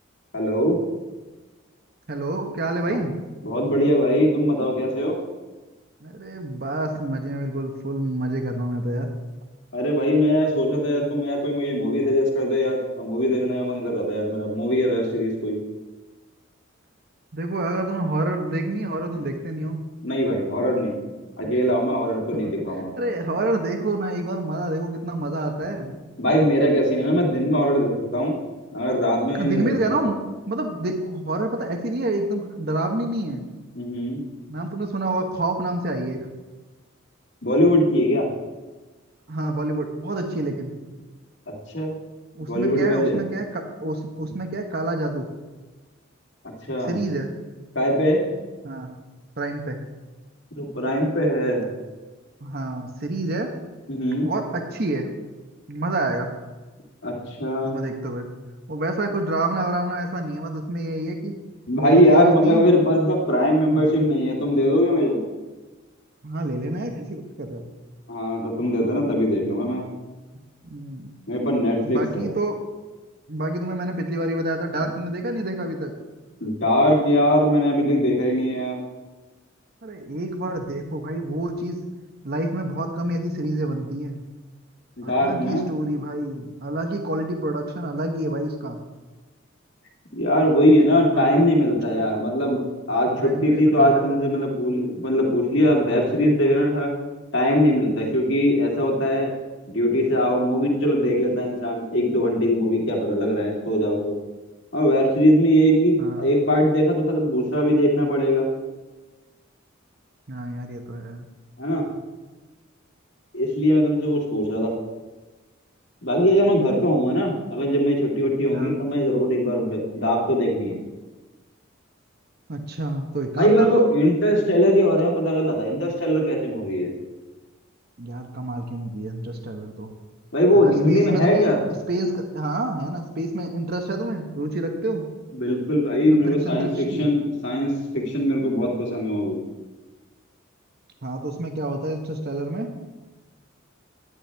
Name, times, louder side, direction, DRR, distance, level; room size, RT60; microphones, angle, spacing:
voice 1, 0.3-0.8 2.9-3.0 3.4-5.2 9.7-15.6 20.0-21.0 21.4-23.0 26.2-28.4 28.7-29.8 30.0-30.1 33.7-34.2 37.4-38.3 41.5-41.9 42.5-43.2 46.7-47.0 47.8-48.2 50.5-51.7 53.9-54.3 57.0-57.1 57.4-57.8 61.7-65.2 68.1-69.9 71.3-72.3 76.4-78.8 85.0-85.7 90.1-96.9 97.3-99.3 99.7-104.2 104.7-108.5 111.6-111.8 113.3-114.7 116.0-120.8 123.4-126.9 130.3-131.6 135.3-139.4, equal, 60° left, -1 dB, 2.1 m, -21 dB
voice 2, 2.1-3.1 6.0-9.1 17.3-19.8 22.3-22.5 23.0-26.0 29.4-30.2 30.5-33.5 34.5-36.3 39.3-40.7 42.3-45.3 46.8-47.3 48.6-48.9 49.4-49.8 52.4-53.5 54.3-55.1 55.7-56.3 57.6-58.3 58.7-61.3 61.8-62.9 63.7-63.9 66.2-67.6 70.6-71.1 71.8-72.6 73.3-75.9 79.8-81.8 82.2-84.2 85.0-88.8 91.1-91.3 93.1-94.3 106.0-106.3 110.3-111.3 118.5-118.8 122.5-123.9 128.0-129.9 130.5-131.5 131.9-135.0 136.1-137.1 141.0-142.8, right 2 dB, 50° right, 5 dB, 1.0 m, -28 dB
10.5 x 10.0 x 3.4 m, 1.2 s
head